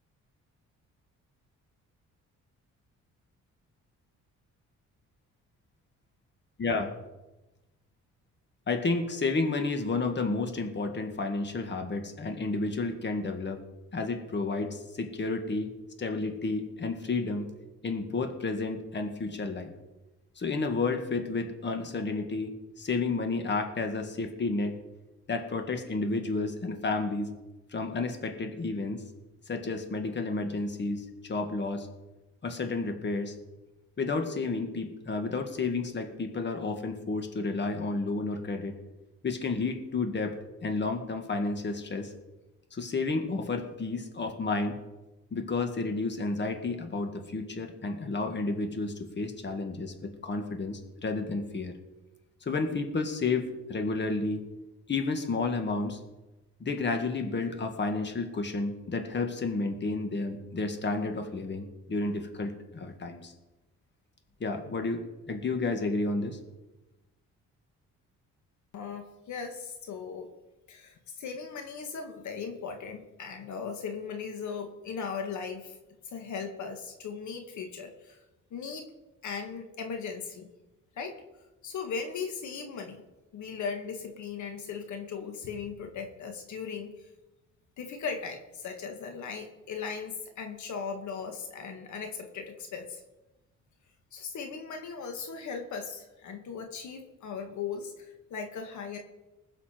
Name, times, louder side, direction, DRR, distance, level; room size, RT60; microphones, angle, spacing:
voice 1, 6.6-6.9 8.7-13.6 13.9-15.7 16.0-17.5 17.8-19.7 20.4-24.7 25.3-27.3 27.7-29.0 29.5-31.9 32.4-33.3 34.0-38.7 39.2-42.1 42.7-44.8 45.3-51.7 52.4-54.4 54.9-56.0 56.6-63.3 64.4-66.4, left 3 dB, 35° left, 5 dB, 1.9 m, -31 dB
voice 2, 68.7-70.3 70.7-75.8 76.0-78.2 78.5-78.9 79.2-80.5 81.0-81.2 81.6-83.0 83.3-87.1 87.8-93.0 94.1-99.0, left 5 dB, 70° left, 5 dB, 1.8 m, -38 dB
20.5 x 7.2 x 4.5 m, 1.0 s
cardioid pair, 90°, 30 cm